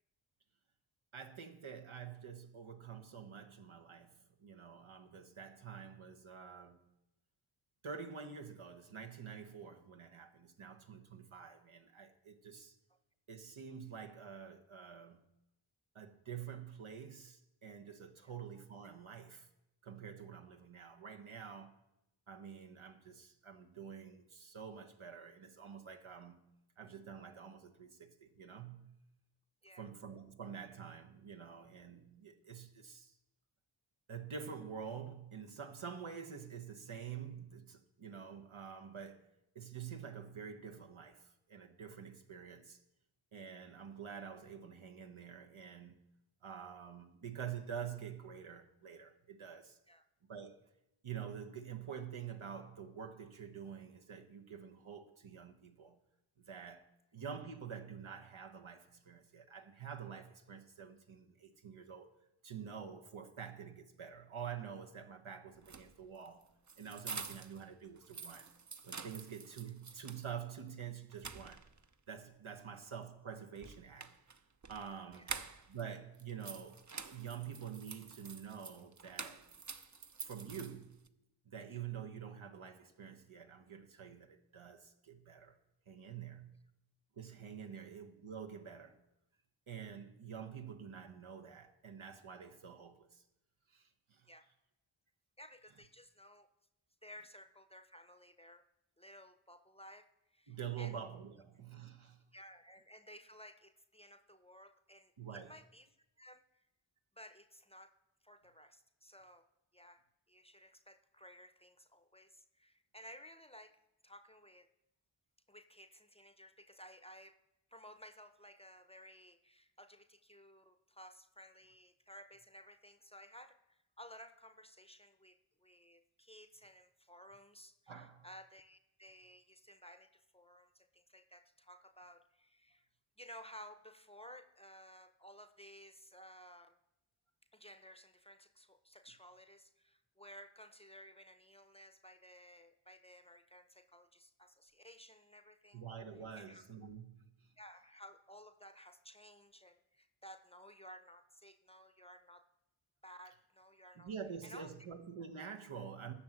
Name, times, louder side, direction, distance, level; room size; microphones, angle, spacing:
voice 1, 1.1-6.9 7.8-12.8 13.3-15.3 15.9-19.5 19.8-21.8 22.3-29.0 29.8-33.1 34.1-39.3 39.5-42.8 43.3-46.1 46.4-49.8 50.3-50.6 51.0-56.0 56.4-62.1 62.4-66.5 66.8-68.5 68.8-71.6 72.1-74.1 74.7-75.4 75.7-79.4 80.2-81.0 81.4-85.6 85.9-86.6 87.2-89.0 89.7-93.2 93.7-94.3 100.5-102.2 105.2-105.6 127.9-128.2 145.7-147.3 153.9-156.1, right 7 dB, 80° right, 1.1 m, -48 dB
sound 1, 65.6-67.6 68.0-70.3 70.7-70.8 71.1-71.9 73.6-75.8 76.1-81.1, right 5 dB, 40° right, 0.6 m, -48 dB
voice 2, 95.4-96.5 97.0-98.6 99.0-101.0 102.3-105.9 106.2-106.4 107.2-107.9 108.2-109.5 109.7-110.0 110.3-113.7 114.0-114.7 115.5-117.3 117.7-132.9 133.2-136.7 137.5-145.8 146.4-146.6 147.6-152.4 153.0-154.1 154.4-154.7, equal, 15° left, 0.6 m, -56 dB
11.5 x 6.1 x 7.8 m
wide cardioid pair, 60°, 48 cm